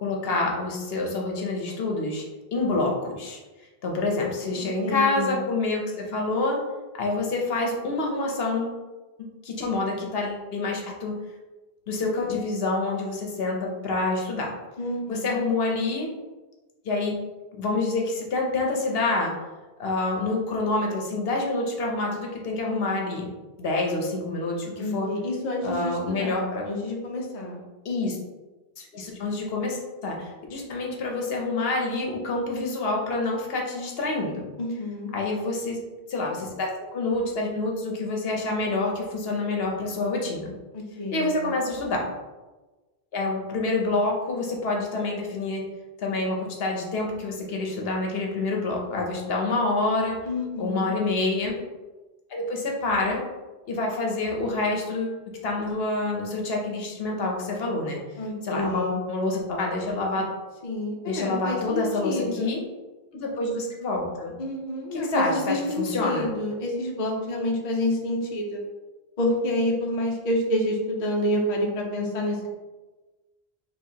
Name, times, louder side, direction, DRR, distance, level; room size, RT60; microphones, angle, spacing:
voice 1, 0.0-2.2 2.5-3.4 3.8-6.6 7.0-8.8 9.4-11.2 11.9-14.5 15.1-16.1 16.8-17.2 17.5-19.3 19.8-23.3 23.6-25.1 25.6-26.7 27.8-28.2 28.8-34.5 35.1-35.8 36.1-40.5 41.1-42.0 43.1-45.6 46.0-50.2 50.6-51.5 52.3-53.2 53.7-58.0 58.4-60.2 61.0-62.6 63.1-64.3 64.9-66.3, left 2 dB, 70° left, 0 dB, 1.0 m, -27 dB
voice 2, 4.5-5.4 14.8-15.4 24.8-27.6 34.6-35.1 40.7-41.5 50.3-50.9 58.2-59.0 60.6-62.5 64.4-68.6 69.2-72.5, left 1 dB, 50° left, 0 dB, 0.7 m, -28 dB
4.5 x 3.1 x 2.7 m, 1.2 s
omnidirectional pair, 1.0 m